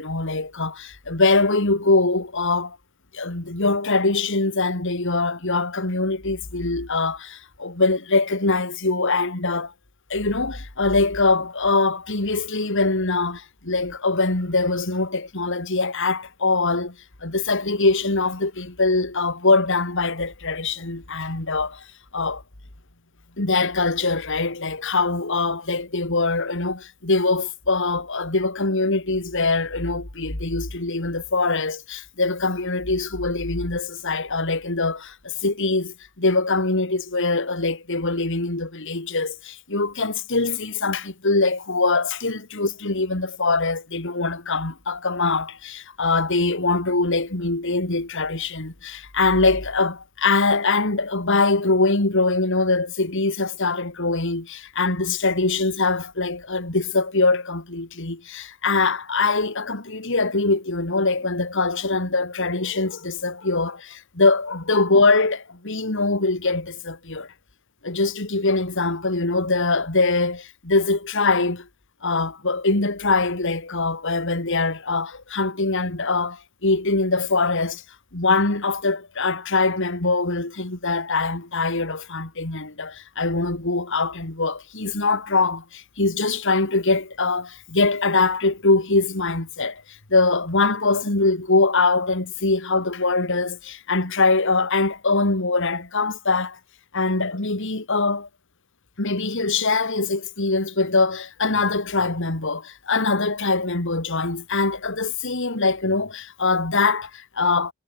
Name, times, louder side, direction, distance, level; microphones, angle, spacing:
voice 1, 0.0-2.8 3.1-9.7 10.1-17.0 17.2-21.9 22.1-22.4 23.4-67.3 67.8-71.7 72.0-77.8 78.1-89.8 90.1-96.6 96.9-98.3 99.0-107.7, left 3 dB, 60° left, 2.7 m, -23 dB
head